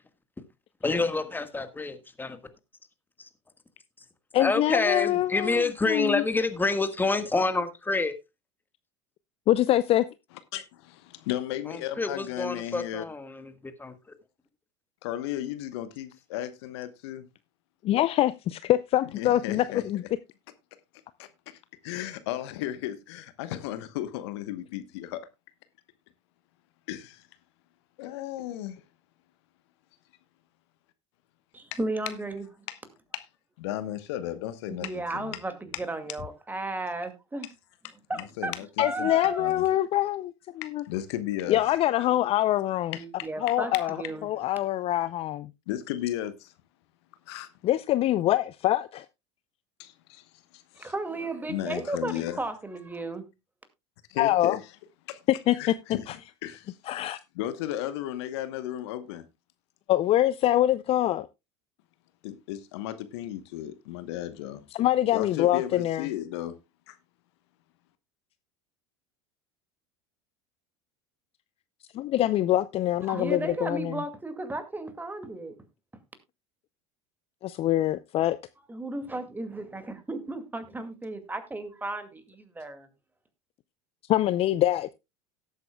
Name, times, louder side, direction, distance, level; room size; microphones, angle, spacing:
voice 1, 0.8-2.4 4.4-8.1 11.7-13.9, left 3 dB, 15° left, 1.5 m, -28 dB
voice 2, 4.3-6.2 9.5-10.0 17.8-20.0 38.8-40.8 41.5-43.0 43.4-44.0 44.2-45.5 47.6-49.0 54.2-54.6 55.5-55.6 56.9-57.2 59.9-61.3 64.7-66.1 71.9-74.0 77.4-78.4 84.1-84.9, left 13 dB, 40° left, 0.5 m, -24 dB
voice 3, 10.5-13.0 15.0-17.3 19.2-19.8 21.2-25.3 26.9-27.2 28.0-28.8 31.7-31.8 32.7-32.8 33.1-33.2 33.6-35.4 38.2-39.1 39.4-39.6 40.6-41.6 42.9-43.0 43.5-43.6 45.7-46.5 47.3-47.5 49.8-50.2 50.5-50.9 51.5-52.4 54.1-54.6 55.1-55.2 55.5-56.8 57.3-59.2 62.2-64.6 65.1-66.6 66.9-67.0, left 13 dB, 65° left, 1.1 m, -35 dB
voice 4, 31.5-32.6 34.7-37.5 37.9-39.5 42.9-44.3 50.8-53.3 73.1-75.6 78.7-82.9, right 2 dB, 10° right, 2.2 m, -35 dB
18.0 x 8.3 x 2.3 m
hypercardioid pair, 80°, 15 cm